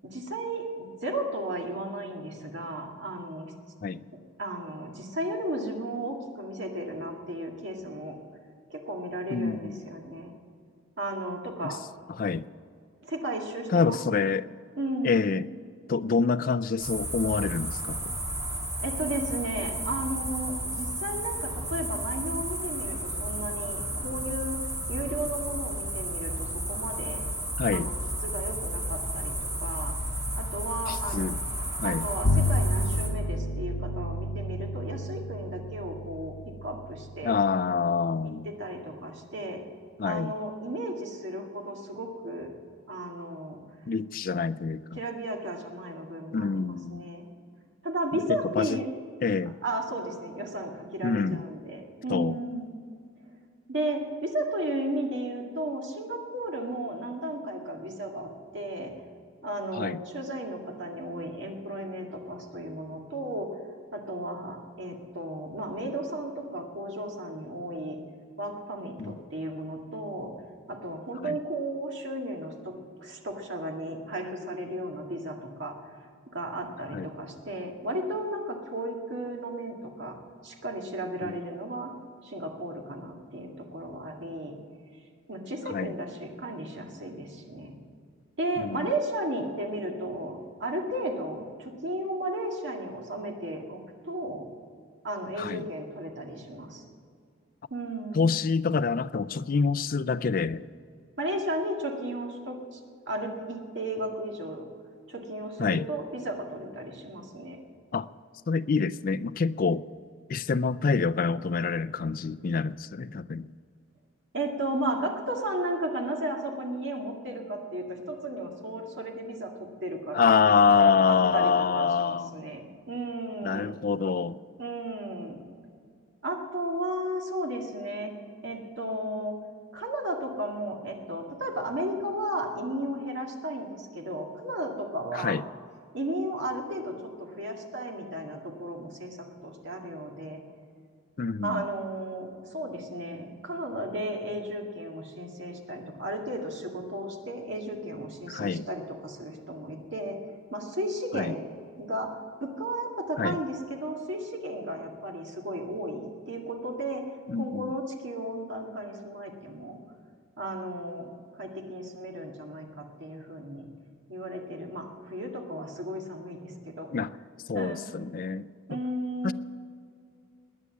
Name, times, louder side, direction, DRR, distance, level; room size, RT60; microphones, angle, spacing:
voice 1, 0.0-3.5 4.4-8.2 8.7-10.3 11.0-11.8 13.0-14.2 14.8-15.3 18.8-24.6 24.9-27.2 27.7-29.9 30.4-31.4 31.8-37.4 38.2-39.6 40.0-42.5 42.9-43.6 45.0-47.3 47.8-48.9 49.6-52.7 53.7-58.9 59.4-63.6 63.9-68.0 68.4-70.3 70.7-75.7 76.3-80.2 80.4-81.9 82.2-84.6 85.3-87.7 88.4-94.5 95.0-96.8 97.7-98.3 101.2-102.8 103.1-104.7 105.1-107.6 114.3-123.8 124.6-125.4 126.2-128.1 128.4-129.4 129.7-135.4 135.9-140.4 141.4-150.2 150.5-151.4 151.8-152.1 152.4-157.0 157.4-159.8 160.4-163.7 164.1-166.9 167.5-167.9 168.7-169.3, right 1 dB, 55° right, 1 dB, 2.0 m, -34 dB
voice 2, 9.3-9.8 11.6-11.8 12.1-12.5 13.7-14.5 15.0-15.5 15.9-18.1 27.6-27.9 30.9-31.4 31.8-32.1 37.2-38.5 40.0-40.3 43.8-45.0 46.3-47.0 48.1-48.8 49.2-49.6 51.0-51.4 52.1-52.4 59.8-60.0 69.0-69.2 71.2-71.4 76.9-77.1 81.2-81.4 85.7-85.9 88.6-88.9 95.4-95.7 98.1-100.7 105.6-105.9 107.9-108.1 108.5-109.9 110.3-113.5 120.1-122.5 123.4-124.4 135.1-135.4 141.2-141.6 148.3-148.7 151.1-151.3 153.2-153.4 157.3-157.7 166.9-167.1 167.5-168.8 169.2-169.3, left 5 dB, 40° left, 15 dB, 0.4 m, -26 dB
sound 1, 16.8-33.1, right 1 dB, 15° right, 2.2 m, -33 dB
Bowed string instrument, 32.2-37.9, left 1 dB, 85° left, 1.1 m, -30 dB
20.0 x 9.8 x 7.2 m, 2.3 s
head